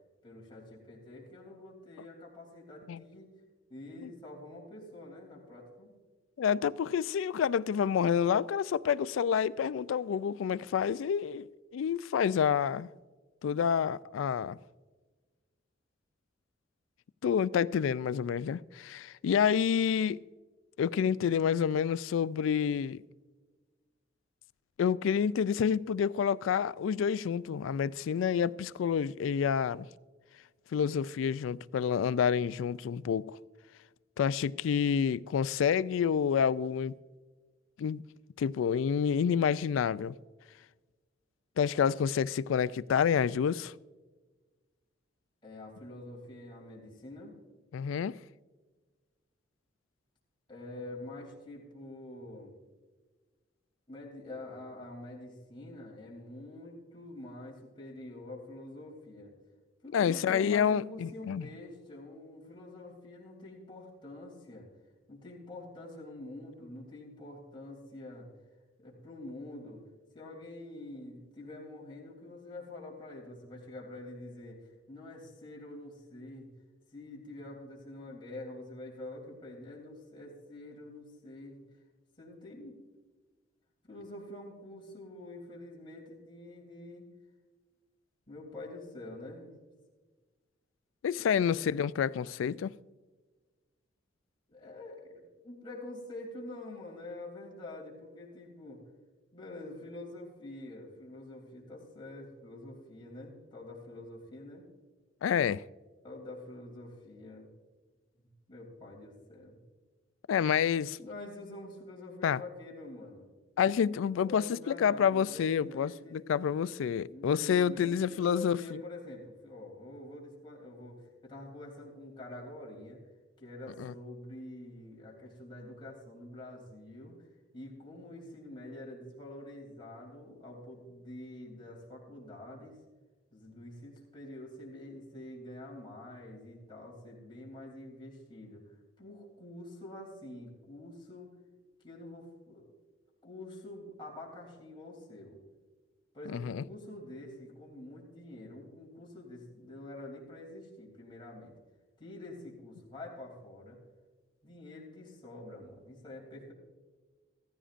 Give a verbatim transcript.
pelo ChatGPT é que eu não vou ter a capacidade de, de salvar uma pessoa, né? Na prática. É, até porque se o cara estiver morrendo lá, o cara só pega o celular e pergunta ao Google como é que faz e, e faz a toda a. Tu tá entendendo mais ou menos, né? E aí eu queria entender mais ou menos sobre. Eu queria entender se a gente podia colocar os dois juntos, a medicina e a psicologia e a filosofia junto, para andarem juntos um pouco. Tu acha que consegue ou é algo im- im- tipo in- inimaginável? Tu acha que elas conseguem se conectarem as duas? É, a filosofia e a medicina. Uhum. É, mas, tipo, medi- a, a, a medicina é muito mais superior à filosofia. Não, isso Filosofia é aí é mais um um. cursinho besta. Um, filosofia não tem importância. Não tem importância no mundo, não tem importância para o mundo. Se alguém estiver morrendo, o que você vai falar para ele? Você vai chegar para ele e dizer, não é ser ou não ser. Se tiver acontecendo uma guerra, você vai falar o que para ele? É, não, é ser ou não ser. Você não tem. Filosofia é um curso, infelizmente, de, de meu pai do céu, né? Isso aí não seria um preconceito? Um preconceito não, mano, é a verdade, porque tipo, beleza, filosofia, filosofia tá certo, filosofia, né? Tal da filosofia, né? É. Tal da filosofia, meu pai do céu. É, mas Nós usamos filosofia pra tá. quê, meu mano? A gente, eu posso explicar para Não, você, eu posso independente de. explicar para você. Você utiliza Independente, filosofia, filosofia. por exemplo, ó, vou, vou, dispa- eu vou, eu tava conversando com um cara agorinha, que era sobre a questão da educação no Brasil e como o ensino médio era desvalorizado ao ponto de das faculdades do ensino superior ser, bem- ser ganhar mais e tal, ser bem mais investido. Por curso assim, curso que eu não vou, curso abacaxi igual o seu. Por exemplo, um Uhum. curso desse come muito dinheiro. Um, um curso desse não era nem para existir, primeiramente. Tira esse curso, vai para fora, dinheiro te sobra, mano. Isso aí é perca.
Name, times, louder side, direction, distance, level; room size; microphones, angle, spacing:
voice 1, 0.2-3.3 3.7-5.9 45.4-47.3 50.5-52.5 53.9-59.3 59.8-64.7 65.1-68.3 68.8-69.8 70.1-76.5 76.9-81.6 82.2-82.8 83.9-87.1 88.3-89.5 94.5-98.8 99.3-104.6 106.0-107.5 108.5-109.6 111.0-113.3 114.1-116.2 117.1-123.0 123.4-127.2 127.5-132.8 133.3-138.6 139.0-141.3 141.8-142.7 143.2-145.4 146.1-151.5 152.0-153.8 154.4-156.5, left 1 dB, 25° left, 3.0 m, -46 dB
voice 2, 6.4-11.5 11.7-12.9 13.4-14.6 17.2-20.2 20.8-23.0 24.8-29.9 30.7-33.4 34.2-36.9 37.8-38.0 38.4-40.1 41.6-43.7 47.7-48.2 59.9-61.5 91.0-92.7 105.2-105.6 110.3-111.0 112.2-112.4 113.6-118.8 123.8-123.9 146.3-146.6, left 7 dB, 85° left, 0.3 m, -28 dB
15.0 x 14.5 x 2.5 m
head